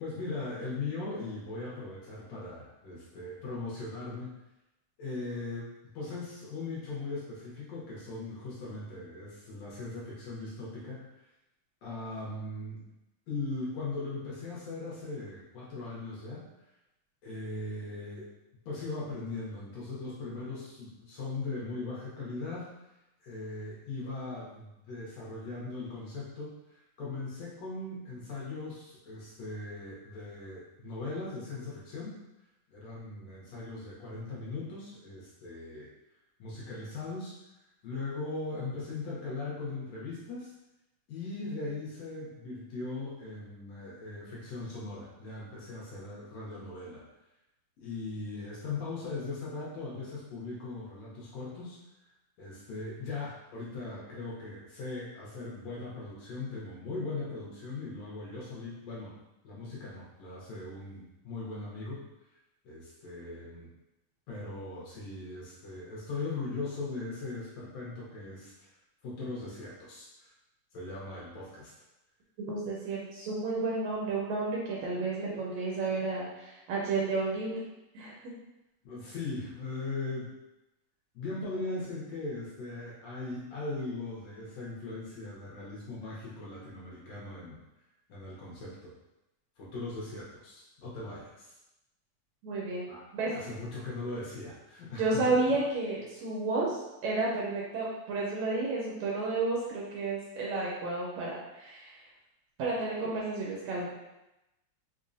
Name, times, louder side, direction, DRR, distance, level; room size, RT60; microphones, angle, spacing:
voice 1, 0.0-4.3 5.0-11.3 11.8-12.8 13.3-16.5 17.2-18.3 18.7-22.7 23.2-32.2 32.7-35.9 36.4-37.4 37.8-40.5 41.1-47.0 47.8-51.8 52.4-59.2 59.4-62.0 62.6-63.7 64.3-68.5 69.0-70.3 70.7-71.7 78.8-80.3 81.1-87.6 88.1-88.9 89.6-91.5 92.9-93.0 93.3-95.2, left 3 dB, 70° left, -6 dB, 1.7 m, -39 dB
voice 2, 72.5-77.6 77.9-78.3 92.4-93.3 95.0-102.0 102.6-103.9, right 3 dB, 80° right, -4 dB, 1.6 m, -31 dB
5.4 x 2.1 x 2.5 m, 0.94 s
omnidirectional pair, 3.4 m